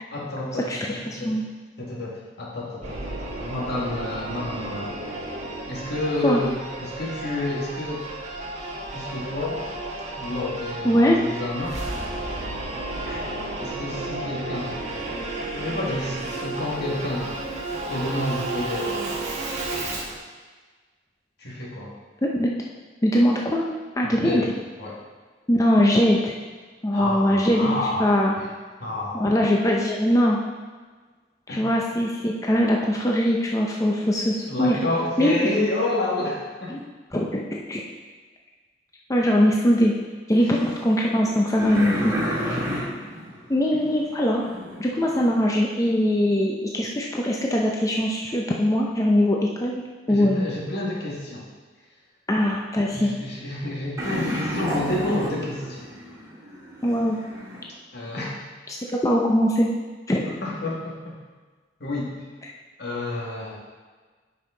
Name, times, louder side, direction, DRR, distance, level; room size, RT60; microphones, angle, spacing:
voice 1, 0.1-1.3 1.8-4.9 5.7-8.0 8.9-9.6 10.1-11.8 13.1-13.2 13.6-14.7 15.5-17.4 17.9-19.0 21.4-21.9 24.0-24.5 24.8-25.0 26.9-28.5 28.8-29.3 31.5-31.7 34.5-36.7 40.3-40.5 50.1-51.5 52.9-55.9 57.9-58.4 60.2-61.2 61.8-62.1 62.8-63.6, left 2 dB, 65° left, -4 dB, 2.1 m, -29 dB
voice 2, 0.7-1.4 6.2-6.4 10.8-11.2 22.2-22.5 23.0-23.6 24.0-24.4 25.5-26.3 26.8-28.3 29.1-30.4 31.5-34.8 35.2-35.3 36.7-36.8 37.1-37.8 39.1-39.9 40.3-42.1 42.4-42.6 43.5-44.4 44.8-49.8 50.1-50.5 52.3-53.1 56.8-57.2 58.7-59.7 60.1-60.3, equal, 20° left, -1 dB, 0.6 m, -21 dB
Singing / Musical instrument, 2.8-20.2, right 2 dB, 40° right, 1.2 m, -32 dB
sound 1, 40.4-45.6 54.0-57.6, equal, 20° right, 1.7 m, -31 dB
9.9 x 5.5 x 3.9 m, 1.4 s
head